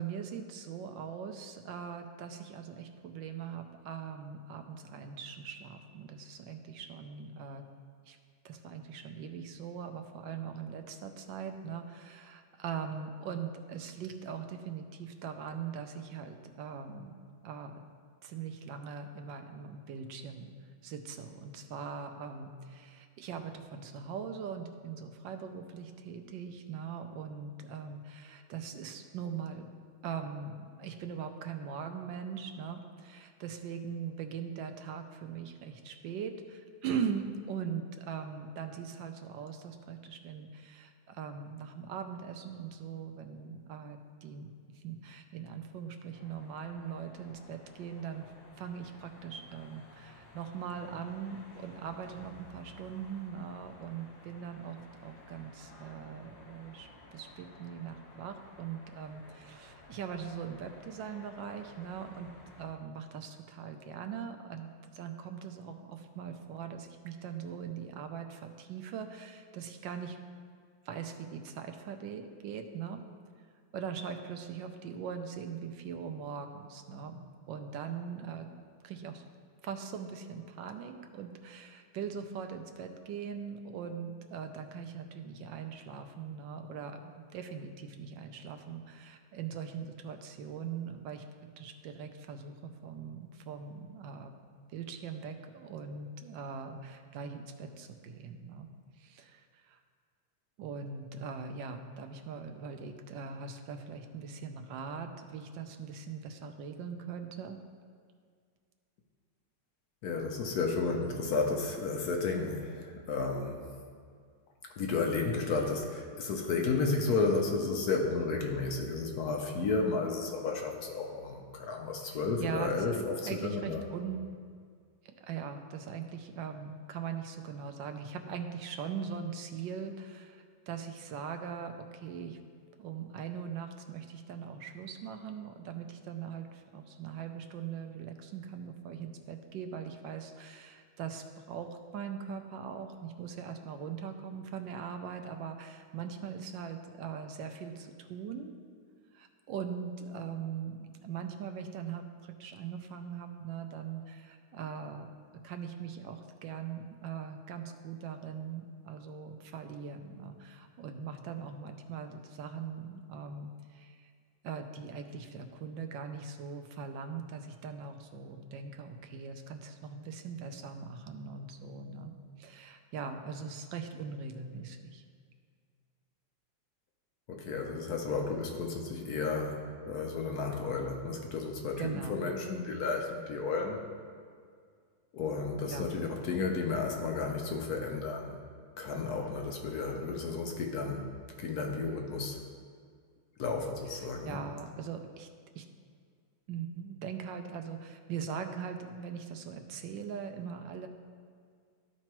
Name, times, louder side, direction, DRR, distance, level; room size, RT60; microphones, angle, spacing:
voice 1, 0.0-7.6 8.1-8.2 8.4-17.1 17.4-17.8 18.2-20.5 20.8-29.7 30.0-44.5 44.8-54.8 55.0-62.3 62.5-64.7 64.9-70.2 70.9-73.0 73.7-78.5 78.8-79.2 79.6-91.2 91.6-94.3 94.7-98.7 99.0-99.8 100.6-107.6 122.4-124.2 125.0-132.4 132.8-148.5 149.1-155.1 155.4-164.1 164.4-172.1 172.4-175.0 181.8-182.3 185.7-185.9 194.3-195.3 195.5-195.6 196.5-200.9, right 7 dB, 85° right, 6 dB, 1.3 m, -41 dB
sound 1, 46.1-62.7, left 2 dB, 85° left, 2.1 m, -55 dB
voice 2, 110.0-113.7 114.8-123.8 177.3-183.8 185.1-188.4 188.8-191.1 191.4-192.4 193.4-194.4, left 4 dB, 65° left, 2 dB, 1.1 m, -32 dB
13.0 x 4.5 x 3.0 m, 2.1 s
omnidirectional pair, 2.0 m